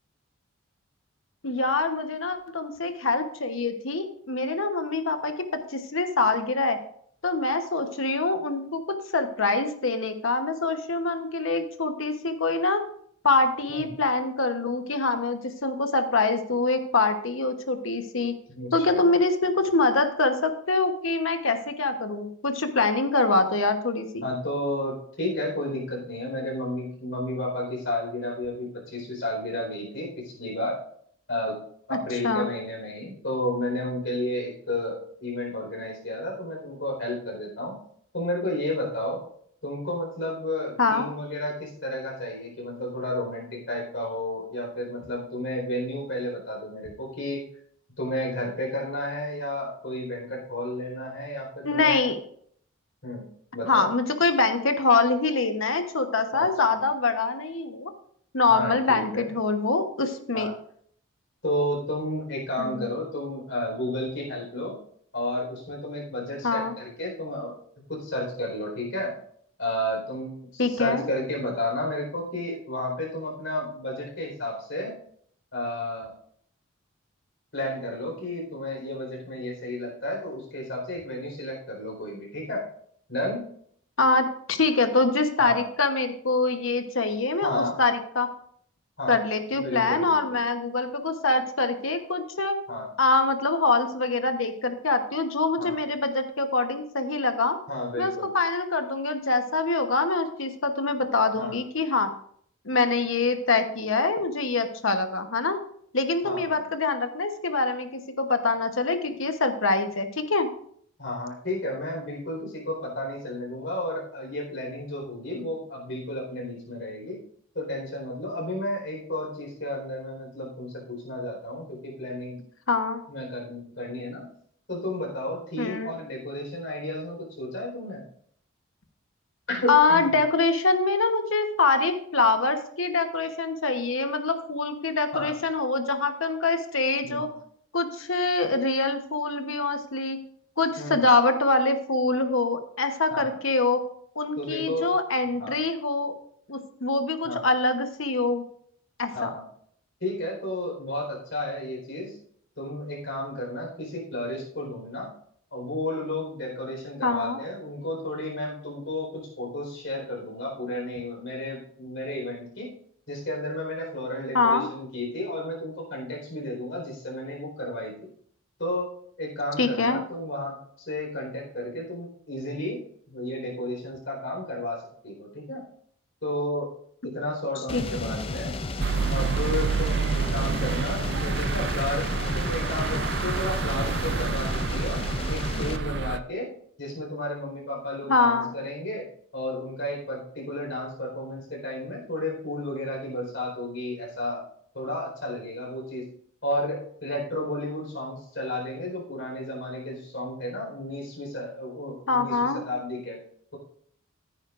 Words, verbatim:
यार मुझे ना तुमसे एक हेल्प चाहिए थी। मेरे ना मम्मी पापा की पच्चीसवीं सालगिरह है। तो मैं सोच रही हूँ उनको कुछ सरप्राइज देने का। मैं सोच रही हूँ मैं उनके लिए एक छोटी सी कोई ना पार्टी प्लान कर लूँ कि हाँ मैं जिससे उनको सरप्राइज दूँ, एक पार्टी हो छोटी सी। तो क्या तुम मेरी इसमें कुछ मदद कर सकते हो कि मैं कैसे क्या करूँ? कुछ प्लानिंग करवा दो यार थोड़ी सी। हाँ तो ठीक है, कोई दिक्कत नहीं है। मेरे मम्मी मम्मी पापा की सालगिरह भी अभी पच्चीसवीं सालगिरह गई थी पिछली बार, अ, अप्रैल अच्छा। के महीने में ही। तो मैंने उनके लिए एक इवेंट ऑर्गेनाइज किया था, तो मैं तुमको हेल्प कर देता हूँ। तुम मेरे को ये बताओ, तुमको मतलब थीम हाँ। वगैरह किस तरह का चाहिए? कि मतलब थोड़ा रोमांटिक टाइप का हो, या फिर मतलब तुम्हें वेन्यू पहले बता दो मेरे को कि तुम्हें घर पे करना है या कोई बैंक्वेट हॉल लेना है, या फिर तुम्हें। नहीं। हम्म, हाँ, बताओ। मुझे कोई बैंकेट हॉल ही लेना है, छोटा सा, अच्छा। ज्यादा बड़ा नहीं हो। हाँ नॉर्मल ठीक है। बैंकेट हॉल हो उसमें। हाँ तो तुम एक काम हम्म। करो, तुम गूगल की हेल्प लो, और उसमें तुम एक बजट सेट हाँ। करके तुम अ, खुद सर्च कर लो, ठीक है? अ, तुम ठीक है। सर्च करके बताना मेरे को कि वहां पे तुम अपना बजट के हिसाब से प्लान कर लो कि तुम्हें ये बजट में ये सही लगता है, तो उसके हिसाब से एक वेन्यू सिलेक्ट कर लो कोई भी, ठीक है? डन। आ ठीक है, तो जिस तारीख हाँ का मेरे को ये चाहिए मैं उस हाँ तारीख का कर हाँ लेती हूँ बिल्कुल प्लान। और बिल्कुल। मैं गूगल पे कुछ सर्च करके कुछ हाँ आ, मतलब हॉल्स वगैरह देख करके आती हूँ, जो मुझे हाँ मेरे बजट के अकॉर्डिंग सही लगा हाँ मैं उसको बिल्कुल। फाइनल कर दूंगी। और जैसा भी होगा मैं उस चीज का तुम्हें बता दूंगी हाँ कि हाँ मैंने ये तय किया है, मुझे ये अच्छा लगा, है ना। लेकिन तुम हाँ ये हाँ बात का ध्यान रखना, इसके बारे में किसी को पता ना चले क्योंकि ये सरप्राइज है, ठीक है। हाँ हाँ ठीक है, मैं बिल्कुल किसी को पता नहीं चलने दूंगा। और अ, ये प्लानिंग जो होगी वो अब बिल्कुल अपने बीच में रहेगी, तो टेंशन मत लो। अभी मैं एक और चीज के अंदर में मतलब तुमसे पूछना चाहता हूँ, क्योंकि प्लानिंग हाँ। में कर, करनी है ना। तो तुम बताओ, थीम हम्म। और डेकोरेशन आइडियाज में कुछ सोचा है तुमने? आ डेकोरेशन में ना मुझे सारी फ्लावर्स की डेकोरेशन चाहिए, मतलब फूल की हाँ। डेकोरेशन हो जहाँ पे उनका स्टेज हो। हम्म कुछ रियल फूल भी हो, असली। कुछ हम्म सजावट वाले फूल हो, ऐसा हाँ करके हो। तो उनकी देखो। जो हाँ एंट्री हो उस वो भी कुछ हाँ अलग सी हो, ऐसा। हाँ ठीक है, तो बहुत अच्छा है ये चीज। तुम एक काम करना, किसी फ्लोरिस्ट को ढूंढना, और वो लोग डेकोरेशन करवाते हैं। हाँ। उनको थोड़ी, मैं तुमको कुछ फोटोज शेयर कर दूंगा पूरे ने, मेरे मेरे इवेंट की, जिसके अंदर में मैंने फ्लोरल हाँ। डेकोरेशन की थी, और मैं तुमको कंटेक्ट भी दे दूंगा जिससे मैंने वो करवाई थी। तो एक काम ठीक है। करना, तुम वहां से कांटेक्ट करके तुम इजीली ये डेकोरेशंस का काम करवा सकती हो, ठीक है? तो इतना सॉर्ट होने के ठीक बाद में अब तुम एक काम करना, जैसे कि फ्लावर, तुम एक काम कर सकते हो, थोड़ा फ्लावर शो करवा सकती हो, एक स्टेज बनवा के, जिसमें तुम्हारे मम्मी पापा लोग डांस हाँ। करेंगे। और उनका एक पर्टिकुलर डांस परफॉर्मेंस के टाइम में थोड़े फूल वगैरह की बरसात होगी, ऐसा थोड़ा अच्छा लगेगा वो चीज। और रेट्रो बॉलीवुड सॉन्ग्स चला देंगे, जो पुराने जमाने के जो सॉन्ग थे ना, उन्नीसवीं हाँ। उन्नीसवीं हाँ। शताब्दी के,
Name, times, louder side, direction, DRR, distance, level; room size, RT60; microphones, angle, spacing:
voice 1, 1.4-5.4 5.7-6.8 7.2-12.8 13.2-18.4 18.7-24.2 31.9-32.0 32.2-32.4 40.8-41.1 51.6-52.2 53.7-57.9 58.3-60.5 62.6-62.8 66.4-66.7 70.6-71.0 84.0-88.3 89.1-92.6 93.0-97.6 98.0-102.1 102.6-105.6 105.9-110.5 122.7-123.0 125.6-125.9 129.7-137.3 137.7-140.2 140.6-143.8 144.1-146.1 146.5-148.4 149.0-149.3 157.0-157.4 164.3-164.7 169.6-170.0 177.7-178.2 188.1-188.5 202.1-202.6, left 3 dB, 80° left, 8 dB, 1.1 m, -24 dB
voice 2, 18.5-19.0 24.2-30.8 31.3-31.6 31.9-37.7 38.1-39.2 39.6-47.5 48.0-52.0 53.0-53.2 53.5-53.9 56.3-56.8 58.5-59.3 60.3-60.5 61.4-64.8 65.1-67.5 67.9-69.1 69.6-74.9 75.5-76.1 77.5-82.7 83.1-83.4 85.4-85.7 87.4-87.8 89.0-89.2 89.5-90.4 92.7-92.9 95.6-95.8 97.7-98.3 101.3-101.6 106.2-106.6 111.0-117.2 117.5-122.4 123.1-124.3 124.7-128.0 129.5-130.0 135.1-135.3 137.0-137.3 140.8-141.0 143.1-143.4 144.4-145.0 145.4-145.6 147.2-147.5 149.1-149.4 150.0-152.2 152.6-155.1 155.5-162.7 163.1-168.1 168.6-168.9 169.2-172.8 173.1-175.6 176.2-176.7 177.0-178.5 179.1-185.0 185.3-186.5 186.8-189.0 189.3-194.4 194.7-196.0 196.4-203.2, left 1 dB, 65° left, -1 dB, 4.5 m, -32 dB
sound 1, 177.7-185.8, left 2 dB, 25° left, 0.5 m, -33 dB
sound 2, 178.8-186.2, right 5 dB, 55° right, 0.4 m, -28 dB
15.0 x 9.5 x 2.6 m, 0.63 s
head